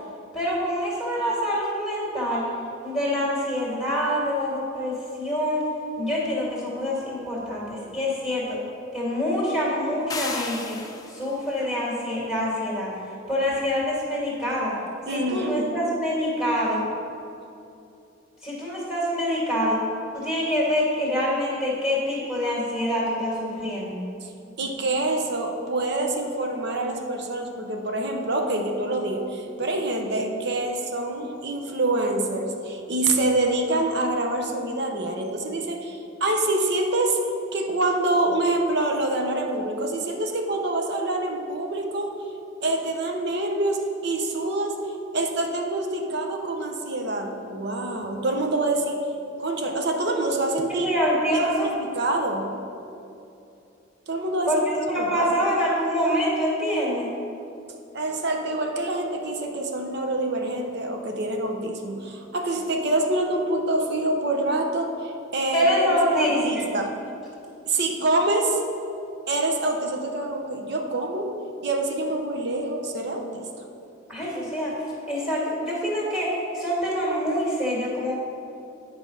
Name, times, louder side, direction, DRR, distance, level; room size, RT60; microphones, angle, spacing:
voice 1, 0.3-2.5 2.8-5.6 6.0-8.6 8.9-10.8 11.1-12.9 13.3-14.8 15.1-16.9 18.4-19.8 20.1-24.0 50.7-51.7 54.5-54.6 54.9-57.1 65.5-66.6 74.1-74.7 75.1-78.2, equal, 5° right, -5 dB, 2.0 m, -25 dB
sound 1, 10.1-11.4, left 4 dB, 20° left, 0.6 m, -33 dB
voice 2, 15.1-15.6 24.6-37.2 37.5-42.1 42.6-44.8 45.1-48.9 49.4-50.9 51.3-52.6 54.1-54.5 54.9-55.3 57.9-67.0 67.7-68.6 69.3-71.3 71.6-73.4, right 2 dB, 60° right, 3 dB, 0.9 m, -26 dB
9.6 x 4.8 x 5.5 m, 2.7 s
head